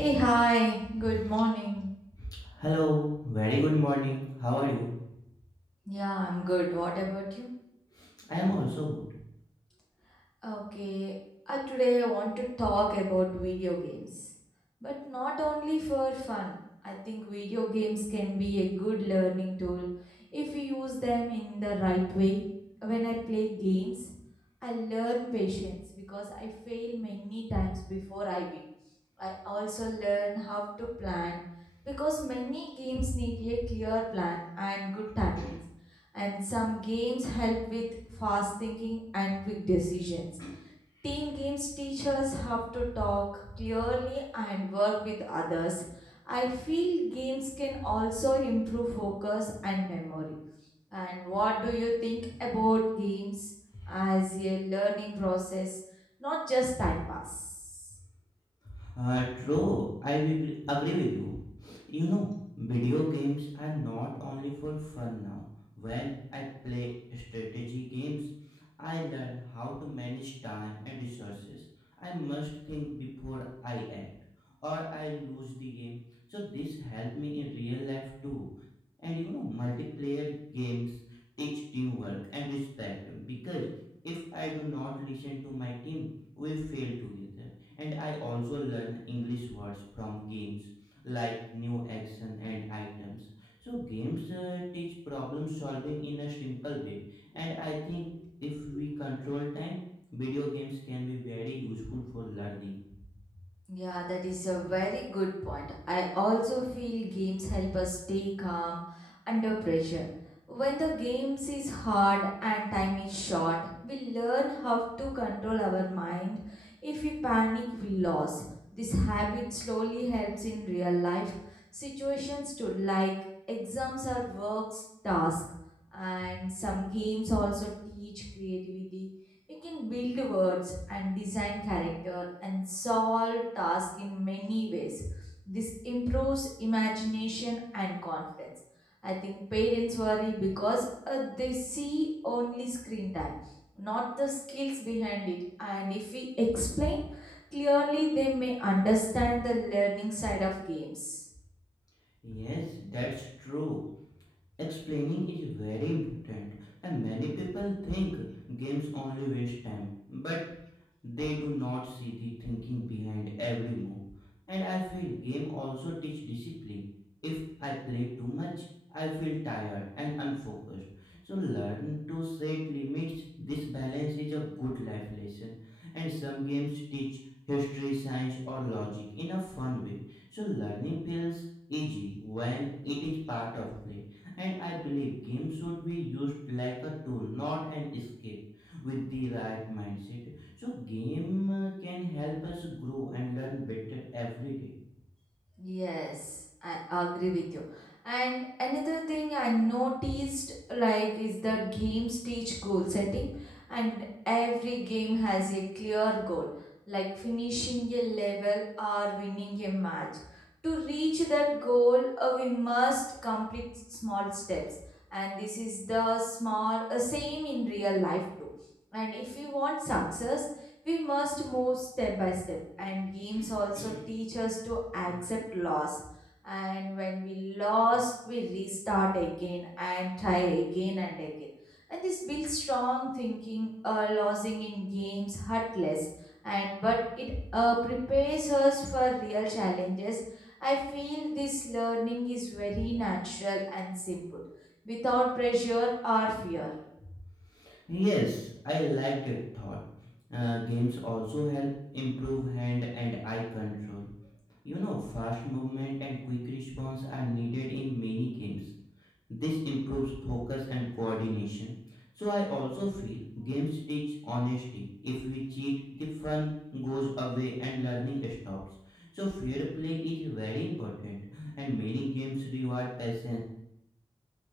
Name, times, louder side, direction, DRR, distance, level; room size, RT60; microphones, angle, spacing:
voice 1, 0.0-1.9 5.9-7.5 10.4-11.2 11.5-14.1 14.8-16.5 16.8-22.4 22.8-24.1 24.6-28.6 29.2-31.4 31.9-35.6 36.1-37.8 38.1-40.3 41.0-50.2 50.9-53.5 53.9-55.8 56.2-57.2 98.7-98.8 103.7-110.1 110.5-118.4 118.7-123.1 123.5-125.4 125.9-129.1 129.5-134.9 135.5-138.5 139.0-143.3 143.8-151.2 195.6-200.4 200.7-206.5 206.9-213.6 213.9-214.6 215.1-218.5 218.9-226.0 226.4-231.3 231.9-236.1 236.4-244.4 244.8-246.7, equal, 5° left, -5 dB, 1.1 m, -31 dB
voice 2, 2.2-5.0 7.9-9.1 35.4-35.5 40.4-40.6 41.0-41.1 52.3-52.4 53.8-53.9 58.8-62.3 62.6-65.4 65.8-68.3 68.6-71.6 72.0-74.1 74.6-76.0 76.3-78.5 79.0-81.0 81.4-83.7 84.0-86.1 86.4-87.5 87.8-90.6 91.0-98.0 98.4-99.8 100.1-102.8 152.2-153.8 154.7-160.4 161.0-164.0 164.5-166.8 167.2-168.6 168.9-177.1 177.5-181.4 181.7-194.7 223.3-223.5 223.7-224.0 247.5-249.8 250.3-251.7 251.9-254.1 254.6-258.7 259.3-268.6 268.9-273.4, equal, 40° left, -5 dB, 1.2 m, -34 dB
3.5 x 3.3 x 2.9 m, 0.76 s
wide cardioid pair, 80°, 10 cm